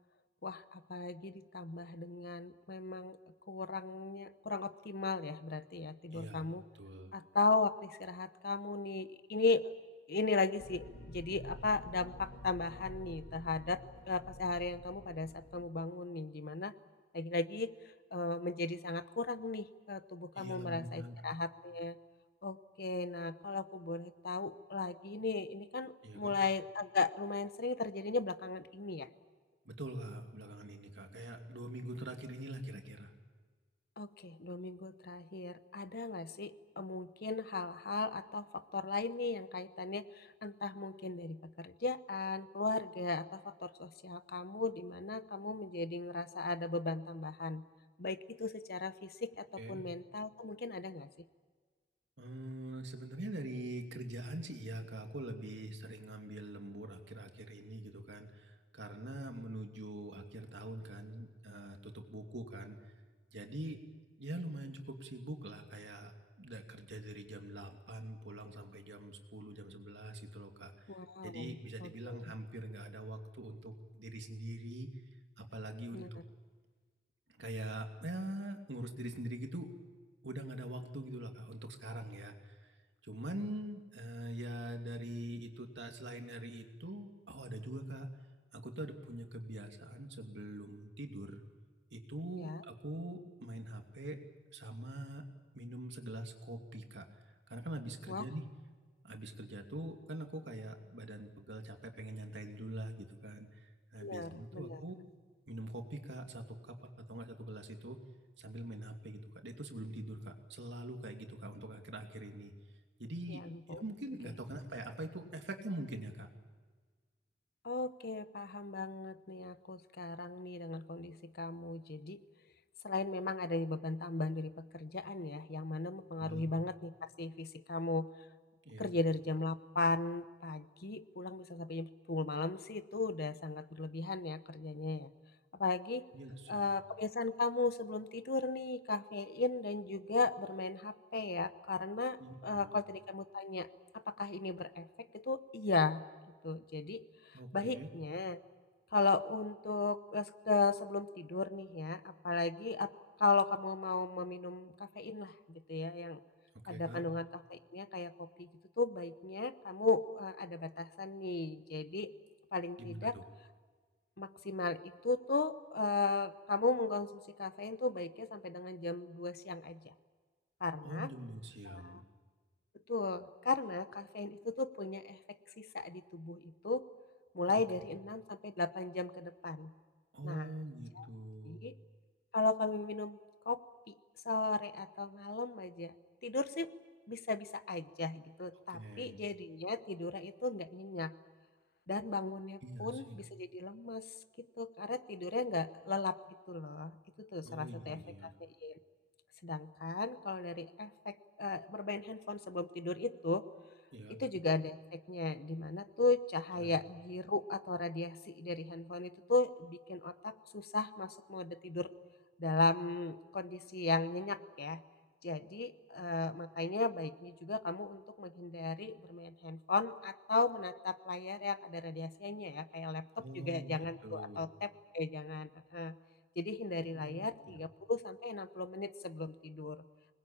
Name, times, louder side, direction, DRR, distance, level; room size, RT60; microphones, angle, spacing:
voice 1, 0.4-3.2 3.5-6.6 7.1-9.7 10.1-16.7 17.1-17.7 18.1-22.0 22.4-29.1 34.0-47.6 48.0-51.1 70.9-72.2 75.9-76.1 92.3-92.6 98.1-98.2 104.0-104.8 113.3-113.8 117.6-122.2 122.8-128.1 128.8-135.1 135.5-136.0 136.5-142.2 142.4-143.7 143.9-144.9 145.1-146.0 146.4-148.4 148.9-152.9 153.2-156.2 156.7-158.5 158.8-162.1 162.5-163.2 164.2-169.9 170.6-171.1 171.6-172.0 172.9-176.8 177.3-179.7 180.2-180.5 181.0-181.1 181.5-181.8 182.3-183.2 183.5-183.6 183.9-184.0 184.2-185.9 186.2-186.7 187.1-191.1 191.9-194.1 194.4-196.2 196.5-198.8 199.4-203.5 204.1-211.9 212.4-214.8 215.2-225.9 226.4-229.8, left 3 dB, 60° left, 13 dB, 0.9 m, -36 dB
voice 2, 6.1-6.4 6.8-7.1 20.4-21.1 26.0-26.3 29.6-33.1 49.6-49.8 52.2-62.8 63.3-63.8 64.2-66.1 66.4-71.0 71.2-74.9 75.4-76.2 77.4-79.7 80.2-82.6 83.0-88.1 88.5-91.4 91.9-94.2 94.5-95.3 95.5-97.2 97.5-98.4 99.0-104.9 105.5-108.0 108.4-112.5 113.0-113.4 113.7-116.3 126.2-126.5 128.6-128.9 136.1-136.8 142.2-142.7 147.3-147.9 156.6-157.0 162.8-163.2 170.8-172.0 177.5-177.6 180.1-181.6 188.7-189.2 192.6-193.2 197.4-198.3 203.9-204.2 206.6-206.7 223.2-223.7 224.0-224.4 227.1-227.6, right 1 dB, 80° right, 4 dB, 2.7 m, -44 dB
sound 1, 10.6-15.7, left 1 dB, 85° left, 1.6 m, -51 dB
25.5 x 20.5 x 8.7 m, 1.4 s
head